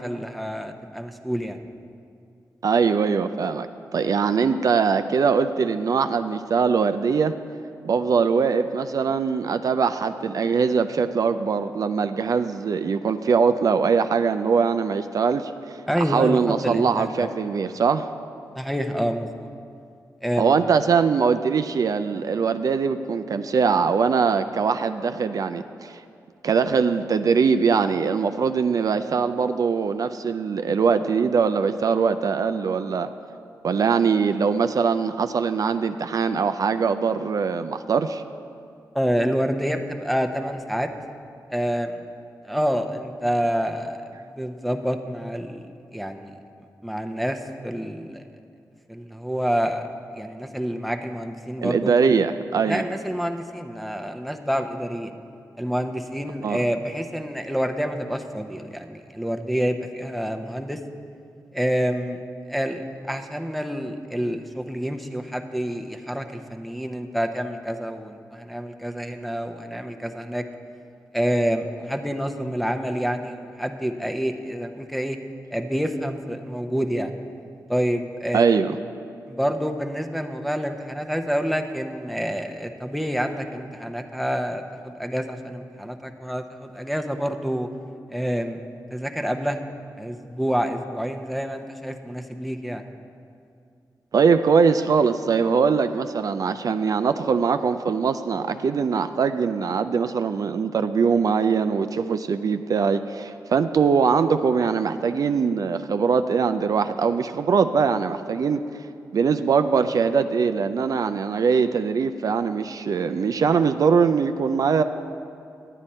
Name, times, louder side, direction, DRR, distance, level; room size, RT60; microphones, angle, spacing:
voice 1, 0.0-1.6 15.9-17.3 18.5-19.5 20.2-20.6 38.9-40.9 41.5-42.0 42.4-45.7 45.9-46.3 46.8-48.2 48.9-49.9 50.1-51.9 52.7-55.2 55.6-60.8 61.5-62.2 62.5-70.4 71.1-75.2 75.5-77.1 77.7-78.6 79.3-87.7 88.1-89.6 90.0-92.8, equal, ahead, 4 dB, 0.7 m, -28 dB
voice 2, 2.6-7.3 7.9-15.8 16.1-18.1 20.4-26.0 26.4-33.1 33.6-38.2 51.6-52.8 56.4-56.6 78.3-78.8 94.1-108.6 109.1-114.8, right 5 dB, 60° right, 9 dB, 0.3 m, -22 dB
10.0 x 9.0 x 4.3 m, 2.4 s
cardioid pair, 60°, 7 cm